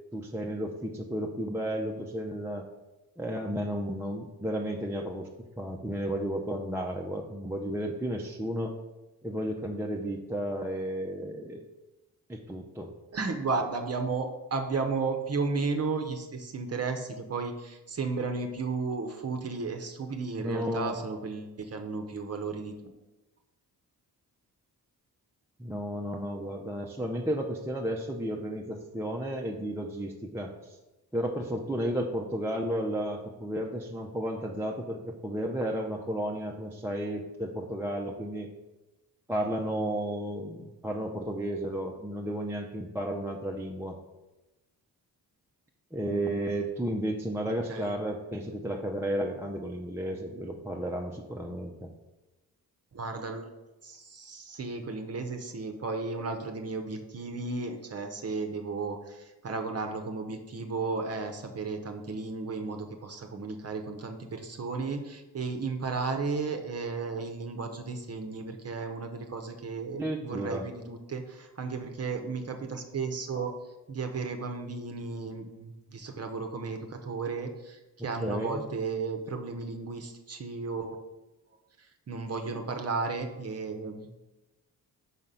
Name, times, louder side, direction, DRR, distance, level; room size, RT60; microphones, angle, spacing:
voice 1, 0.1-2.7 3.2-5.3 5.6-8.8 9.2-11.6 12.3-12.9 20.4-20.9 25.6-30.8 31.1-38.5 39.3-44.0 45.9-51.9 69.9-70.6 78.2-78.7, right 1 dB, 5° right, -1 dB, 0.5 m, -33 dB
voice 2, 13.1-22.9 47.7-47.9 52.9-53.5 53.8-73.5 73.9-81.0 81.8-84.1, right 4 dB, 40° right, 4 dB, 0.7 m, -34 dB
5.7 x 3.8 x 5.5 m, 1.1 s
cardioid pair, 85°, 38 cm